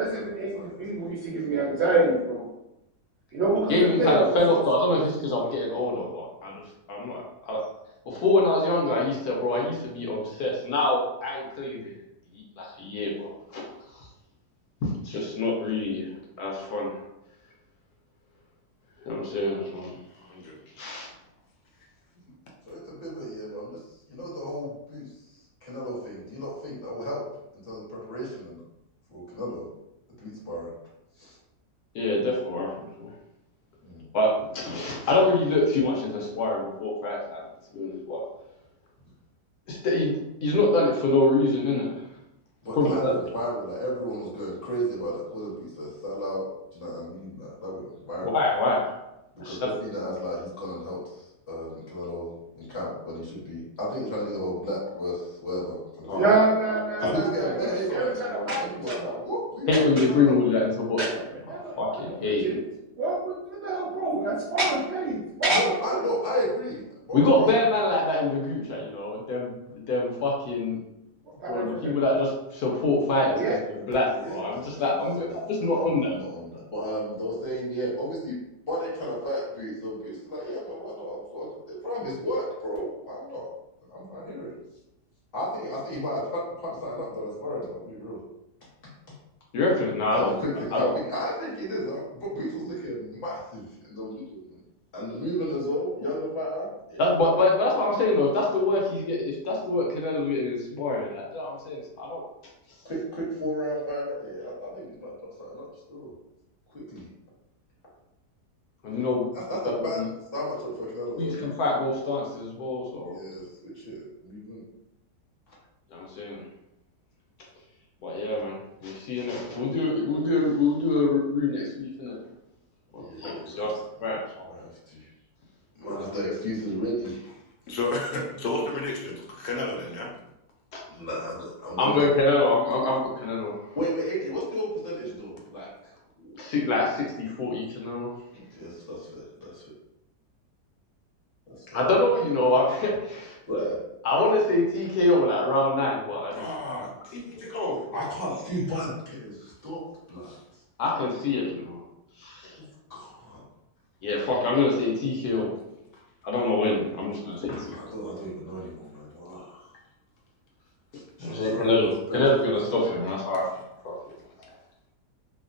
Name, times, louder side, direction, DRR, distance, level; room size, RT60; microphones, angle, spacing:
voice 1, 0.0-2.5 3.3-4.6 4.9-5.0 56.1-59.2 59.6-60.3 61.0-61.2 61.5-62.7 63.0-66.1 71.4-72.0 73.3-73.6 74.2-74.3, right 2 dB, 70° right, -6 dB, 0.6 m, -27 dB
voice 2, 3.7-6.6 6.9-7.6 8.1-11.9 12.6-13.6 15.0-16.1 16.4-16.9 19.1-19.9 20.8-21.1 31.9-33.1 34.1-37.4 37.7-38.2 39.7-41.9 42.8-43.1 48.2-49.0 49.4-49.6 56.1-56.2 57.0-57.1 59.7-61.0 61.8-62.5 67.1-70.8 71.5-73.4 73.7-76.2 89.5-90.3 90.7-90.9 97.0-102.2 108.8-109.3 109.8-110.1 111.2-113.2 115.9-116.4 118.0-122.2 122.9-123.7 124.0-124.5 130.7-130.8 131.8-133.6 136.4-138.1 141.7-143.4 144.0-146.4 150.8-151.8 152.2-152.5 154.0-155.5 156.2-157.8 161.2-163.5 163.8-163.9, left 2 dB, 70° left, -2 dB, 1.1 m, -25 dB
voice 3, 20.2-20.6 22.3-22.4 127.7-130.1 131.2-131.3 146.3-147.9 150.2-150.4 155.9-156.0, left 2 dB, 90° left, -1 dB, 1.2 m, -32 dB
voice 4, 22.6-23.8 24.1-25.1 25.6-27.2 27.5-28.6 29.1-29.7 30.2-30.7 31.2-31.4 33.8-34.1 42.6-46.5 46.7-48.3 49.4-56.1 57.0-60.4 65.5-67.6 74.1-78.4 78.7-83.5 83.9-84.5 85.3-88.2 90.1-94.6 94.9-97.0 102.8-106.1 106.7-107.1 109.3-111.5 113.1-114.6 123.0-123.7 124.0-124.1 124.5-125.1 125.7-127.2 130.9-132.1 133.7-136.4 138.3-139.7 141.5-141.8 143.5-143.8 147.9-149.8 150.1-150.3 152.9-153.4 157.7-159.7 160.9-162.2, equal, 40° left, -6 dB, 1.0 m, -33 dB
2.8 x 2.1 x 2.4 m, 0.86 s
omnidirectional pair, 1.8 m